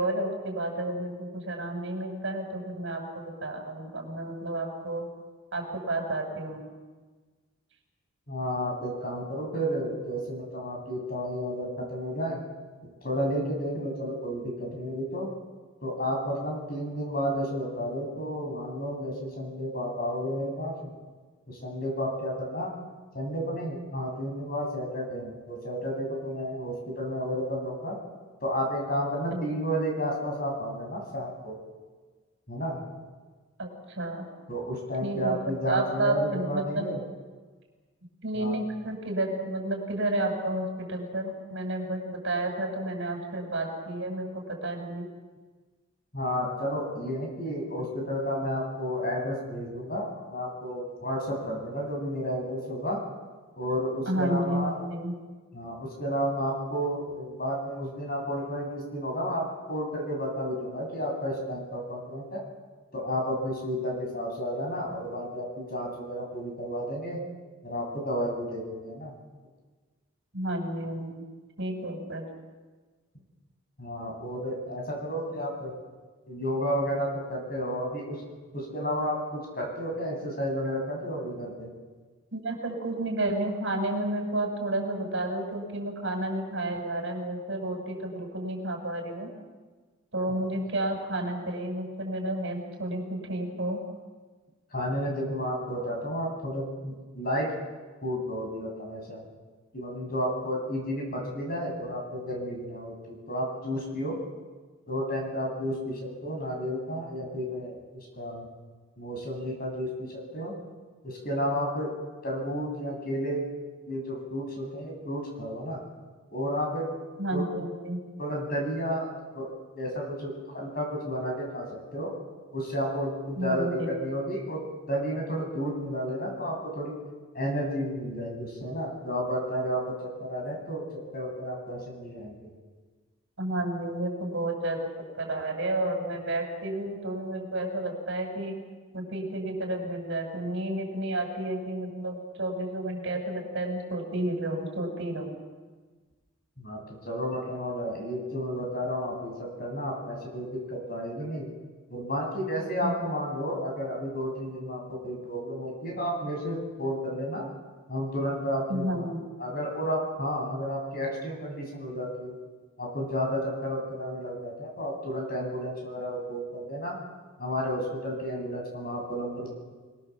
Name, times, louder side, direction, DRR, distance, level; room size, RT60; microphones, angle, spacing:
voice 1, 0.0-5.0 5.5-6.6 29.3-29.4 33.6-34.3 35.0-35.3 35.6-36.9 38.2-44.3 44.6-45.1 54.1-55.2 70.3-71.2 71.6-72.2 82.3-89.3 90.1-93.8 117.2-118.0 123.4-123.9 133.4-134.8 135.2-138.5 138.9-145.3 152.8-152.9 158.7-159.2, right 1 dB, 60° right, 2 dB, 6.6 m, -31 dB
voice 2, 8.3-12.4 13.0-15.3 15.8-20.9 21.5-22.7 23.1-28.0 28.4-31.5 32.5-32.8 34.5-37.0 38.4-38.5 46.1-53.0 53.6-54.8 55.5-59.4 59.7-62.4 62.9-67.2 67.6-69.1 73.8-75.7 76.3-78.2 78.5-81.7 90.3-90.4 94.7-97.5 98.0-99.2 99.7-104.1 104.9-108.5 109.0-110.5 111.0-111.9 112.2-113.5 113.9-115.8 116.3-116.9 117.3-117.4 118.2-119.1 119.3-119.5 119.7-122.1 122.5-124.6 124.9-127.0 127.3-130.8 131.1-132.5 146.6-151.5 151.9-157.5 157.9-159.1 159.4-162.3 162.8-167.0 167.4-169.5, equal, 45° left, 0 dB, 7.9 m, -32 dB
29.0 x 21.0 x 7.4 m, 1.3 s
head